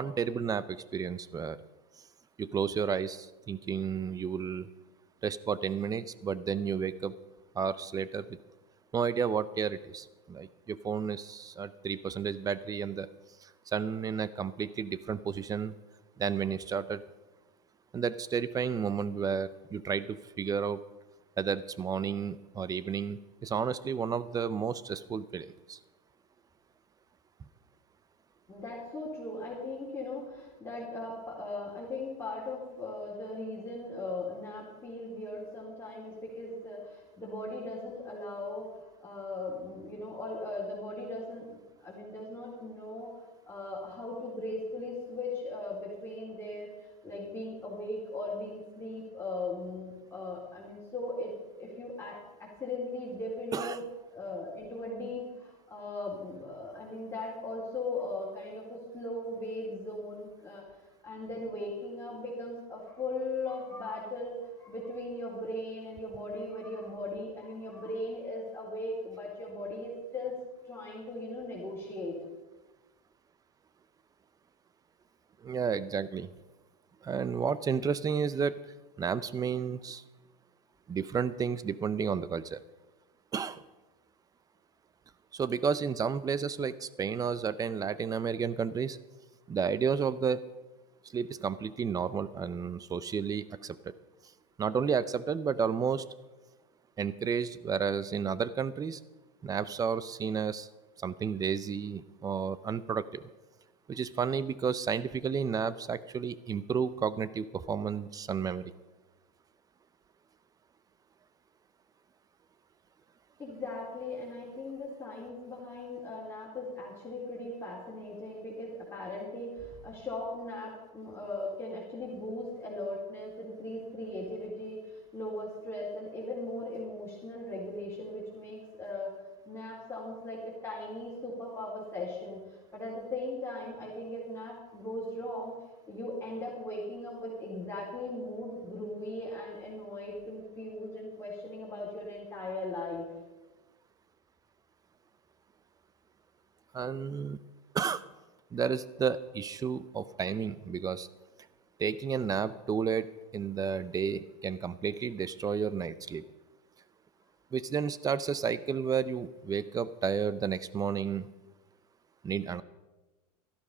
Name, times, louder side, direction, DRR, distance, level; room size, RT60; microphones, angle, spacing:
voice 1, 0.0-1.6 2.4-4.7 5.2-7.1 7.6-8.3 8.9-13.1 13.4-15.8 16.2-17.0 17.9-20.8 21.4-25.8 53.5-53.8 75.4-76.3 77.0-78.6 79.0-80.0 80.9-82.6 83.3-83.6 85.3-89.0 89.5-90.4 91.1-93.8 94.6-96.0 97.0-99.0 99.4-100.7 101.0-103.2 103.9-108.7 146.7-147.4 147.7-148.0 148.5-151.1 151.8-153.1 153.3-156.2 157.5-161.3 162.2-162.6, right 6 dB, 15° right, 17 dB, 0.5 m, -32 dB
voice 2, 28.5-38.7 39.0-43.1 43.5-46.7 47.0-53.8 54.1-60.6 61.0-64.3 64.6-70.3 70.7-72.2 113.4-129.1 129.5-132.4 132.7-135.5 135.9-143.1, left 2 dB, 10° left, -4 dB, 3.7 m, -38 dB
13.0 x 11.5 x 5.6 m, 1.1 s
hypercardioid pair, 115°, 21 cm